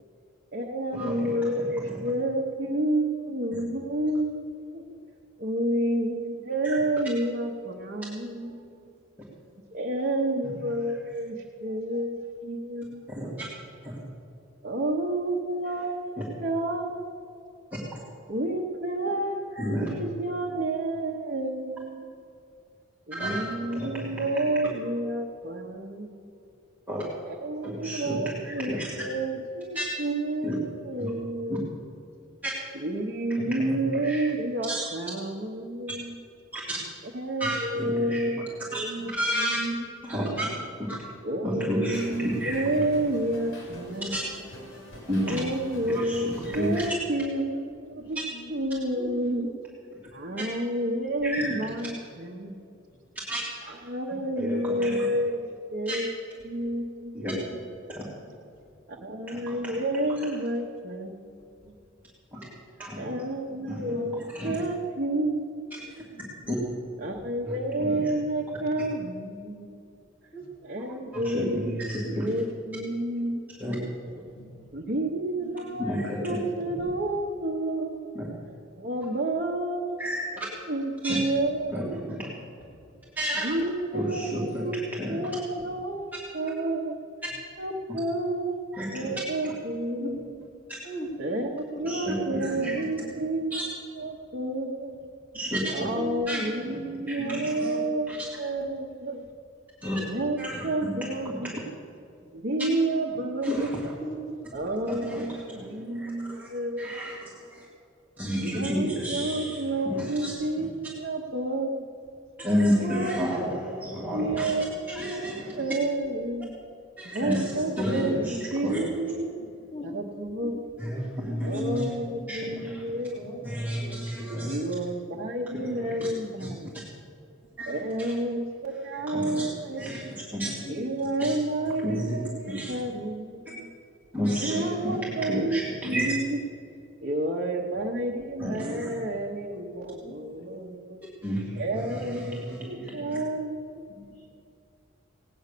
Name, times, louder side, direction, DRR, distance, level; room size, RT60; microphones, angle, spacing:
voice 1, 0.5-4.8 5.4-8.8 9.7-13.1 14.6-17.3 18.3-22.2 23.1-26.2 27.2-31.7 32.7-36.2 37.1-38.4 38.7-39.9 41.2-44.3 45.3-48.2 48.5-49.5 50.1-52.6 53.6-56.2 56.4-57.3 57.5-57.6 58.9-61.4 61.6-61.8 63.0-66.1 67.0-69.7 70.6-71.9 72.2-73.5 73.8-73.9 74.7-78.1 78.8-80.1 80.7-82.3 83.4-84.8 85.1-87.0 87.6-90.2 91.2-93.6 93.9-95.1 95.7-99.3 100.0-100.4 100.6-101.7 102.3-103.9 104.5-107.0 108.4-112.0 112.8-113.8 114.1-116.6 117.0-119.3 119.8-120.6 121.4-123.4 124.4-127.0 127.7-130.1 130.7-133.7 134.4-136.4 137.0-141.0 141.5-143.8, right 1 dB, 50° right, -1 dB, 1.1 m, -30 dB
voice 2, 19.6-19.9 23.2-23.4 23.7-24.1 26.9-27.0 27.6-28.9 29.7-29.8 30.4-30.5 31.0-31.1 31.5-31.6 32.4-32.5 33.6-34.2 34.7-34.8 36.5-36.8 37.4-38.4 38.7-38.8 39.1-39.6 40.0-40.5 41.4-42.8 44.1-44.2 45.1-45.3 45.9-46.8 51.2-51.6 53.3-53.4 54.4-55.0 55.9-56.0 57.1-57.3 57.9-58.0 59.3-59.7 62.3-62.4 62.8-63.0 63.7-63.9 64.3-64.6 66.5-66.6 67.4-67.5 67.8-68.0 71.2-72.2 73.6-73.8 75.8-76.4 78.1-78.3 80.0-80.5 81.0-81.2 81.7-81.8 82.1-82.3 83.2-83.5 83.9-84.6 85.0-85.2 88.7-89.1 91.9-92.7 93.5-93.6 95.3-95.9 96.3-96.4 97.1-97.7 98.1-98.2 99.8-100.0 100.4-101.0 101.4-101.6 103.4-103.8 104.9-105.2 105.5-105.6 105.9-106.5 106.8-107.7 108.2-109.6 109.9-110.7 112.4-113.5 113.8-114.5 114.9-115.6 117.0-117.5 117.8-118.4 118.6-118.8 120.8-121.5 122.3-122.8 123.4-124.6 126.0-126.1 126.4-126.5 127.6-127.8 129.1-129.5 129.8-130.0 130.3-130.5 131.2-131.3 131.8-132.1 132.5-132.7 134.1-134.9 135.3-136.0 138.4-138.9 141.2-141.6 141.9-143.2, equal, 10° right, -7 dB, 2.4 m, -31 dB
sound 1, 41.9-46.9, equal, 80° left, 4.5 m, -44 dB
voice 3, 48.0-48.5 49.0-49.1 50.3-50.5 54.6-55.1 63.5-63.6 63.8-64.1 66.1-66.3 67.6-68.1 70.3-70.5 71.0-71.1 71.7-71.8 74.3-74.5 75.3-75.8 90.0-90.1 90.8-91.1 91.7-92.0 92.6-93.2 95.4-95.6 95.9-96.4 97.2-97.8 100.1-100.4 102.5-102.8 103.5-104.4 105.9-106.0 109.0-109.4 114.2-114.4 119.7-119.9 120.4-120.5 121.3-122.2 123.1-123.5 125.3-126.0 126.4-126.5 130.3-130.4 130.6-130.7 132.0-132.3 138.9-139.0 140.0-140.1 143.9-144.3, equal, 40° left, -4 dB, 3.8 m, -40 dB
17.5 x 9.6 x 6.8 m, 2.6 s
head